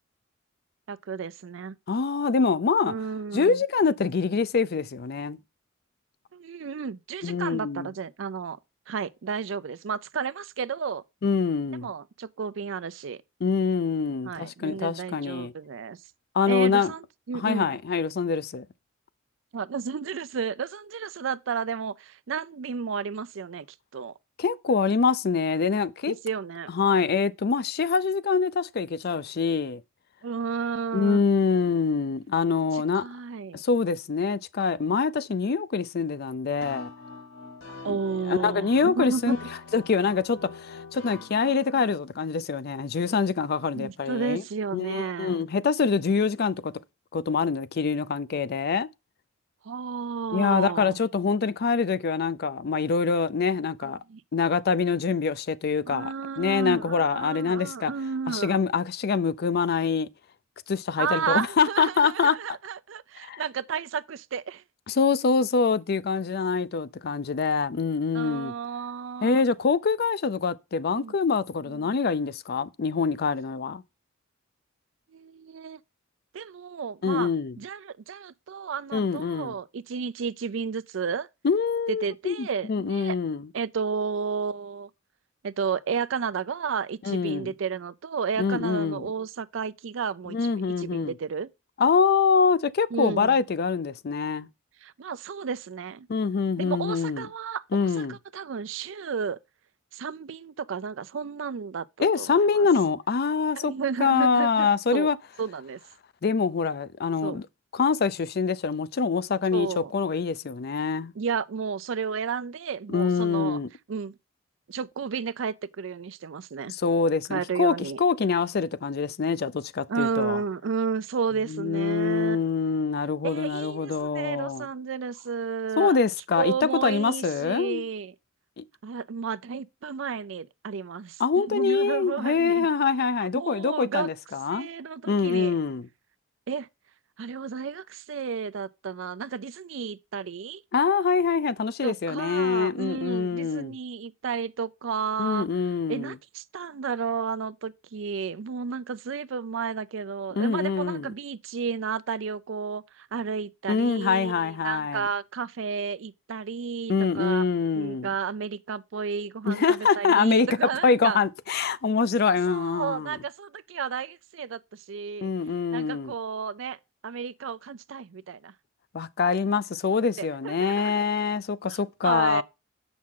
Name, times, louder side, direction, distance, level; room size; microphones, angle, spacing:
voice 1, 0.9-1.8 2.8-3.6 6.3-8.6 8.9-11.0 11.8-13.2 14.2-16.0 16.5-17.0 17.3-17.7 19.5-23.7 23.9-24.1 26.1-26.7 30.2-31.2 32.7-33.6 37.8-39.4 43.7-45.4 49.6-51.0 53.8-54.2 55.9-58.6 61.0-64.6 68.1-69.4 71.0-71.1 71.7-71.9 75.1-75.8 76.3-77.3 77.6-81.3 81.9-83.2 83.5-84.9 85.4-90.5 90.8-91.5 92.9-93.3 94.8-96.1 96.6-99.4 99.9-102.7 103.6-105.1 105.4-105.8 107.2-107.4 109.5-109.9 111.2-113.6 113.9-114.1 114.7-116.7 117.3-118.0 119.9-122.4 123.2-126.0 126.4-128.1 128.8-132.7 133.2-134.1 134.5-135.5 136.5-136.7 137.2-140.6 141.8-145.5 145.9-157.5 157.7-161.2 162.2-164.6 164.9-165.3 165.7-166.8 167.0-168.5 170.2-171.0 172.0-172.4, right 6 dB, 70° right, 0.4 m, -32 dB
voice 2, 1.9-2.9 3.3-5.4 7.2-7.9 11.2-11.9 13.4-15.5 16.3-16.9 17.3-18.7 24.4-26.2 26.7-29.8 30.9-33.0 33.5-36.9 37.9-38.0 38.3-39.4 39.7-44.4 44.7-46.7 47.1-48.9 50.3-54.0 54.3-57.9 58.3-60.1 60.7-62.4 63.2-63.4 64.9-68.5 69.2-73.8 77.0-77.6 78.9-79.5 81.4-83.5 87.0-87.5 88.4-89.0 90.3-91.1 91.8-94.5 96.1-97.3 97.7-98.1 102.0-103.7 104.0-105.2 106.2-107.5 107.7-111.1 112.9-113.7 116.7-120.4 121.5-124.7 125.8-127.9 128.6-128.7 131.2-134.7 135.0-135.9 140.7-143.8 145.2-146.1 150.3-151.1 153.7-155.1 156.9-158.1 159.5-160.5 160.8-163.2 165.2-166.1 168.9-172.4, left 5 dB, 50° left, 0.4 m, -25 dB
sound 1, 36.6-41.9, left 3 dB, 75° left, 2.5 m, -44 dB
7.3 x 6.1 x 3.7 m
head